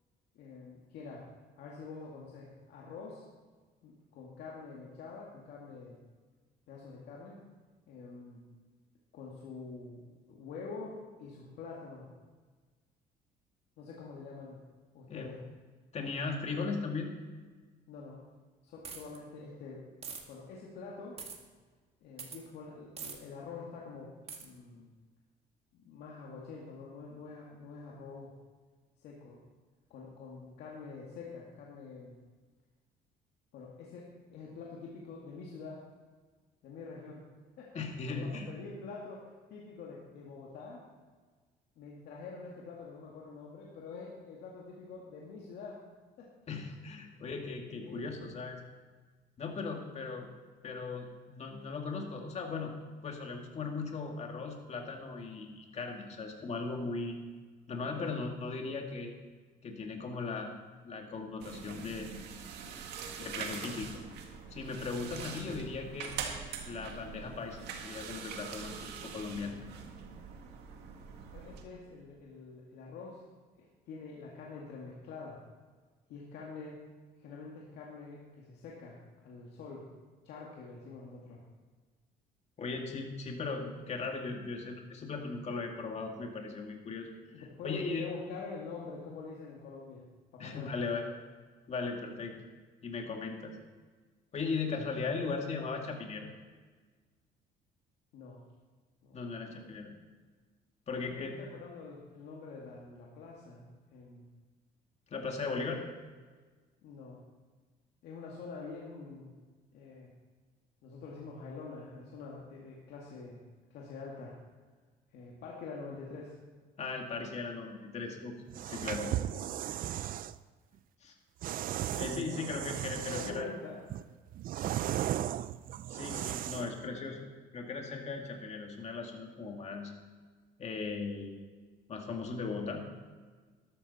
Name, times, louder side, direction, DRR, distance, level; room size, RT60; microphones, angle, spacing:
voice 1, 0.4-1.3 1.6-3.2 3.8-6.0 6.7-7.4 7.9-8.4 9.1-10.0 10.3-12.1 13.8-14.6 14.9-15.4 17.9-18.2 18.6-19.8 20.3-21.2 22.0-24.1 24.4-24.9 25.7-28.4 29.0-29.4 29.9-32.2 33.5-35.8 36.6-37.2 37.6-37.8 38.1-40.9 41.8-45.8 46.2-46.3 47.7-48.0 65.0-65.3 69.4-69.6 71.3-73.3 73.6-75.4 76.1-76.8 77.2-79.9 80.2-81.4 87.3-90.0 90.3-91.0 98.1-98.4 99.0-99.7 100.9-104.3 106.8-107.2 108.0-109.3 109.7-110.1 110.8-113.4 113.7-114.4 115.1-116.4 118.9-119.2 121.8-122.4 123.0-123.8, left 4 dB, 75° left, -3 dB, 2.1 m, -46 dB
voice 2, 15.9-17.1 37.7-38.5 46.5-48.6 49.4-50.3 50.6-52.7 53.0-57.2 57.7-59.1 59.6-60.5 60.8-62.1 63.2-63.9 64.5-66.1 66.7-68.7 69.1-69.5 82.6-87.1 87.6-88.0 90.4-91.1 91.7-92.3 92.8-93.6 94.3-96.3 99.1-99.9 100.9-101.3 105.1-105.8 116.8-118.3 118.6-119.1 121.0-121.1 122.0-123.5 125.9-127.2 127.5-129.9 130.6-131.4 131.9-132.8, left 4 dB, 40° left, 2 dB, 2.3 m, -38 dB
sound 1, 18.8-19.2 20.0-20.2 21.2-21.4 22.2-22.4 23.0-23.2 24.3-24.5, right 6 dB, 35° right, 2.0 m, -42 dB
sound 2, 61.4-71.6, right 6 dB, 80° right, 1.8 m, -43 dB
sound 3, 118.5-120.3 121.4-123.5 123.9-126.8, right 12 dB, 55° right, 0.5 m, -36 dB
13.0 x 13.0 x 4.2 m, 1.4 s
cardioid pair, 110°, 17 cm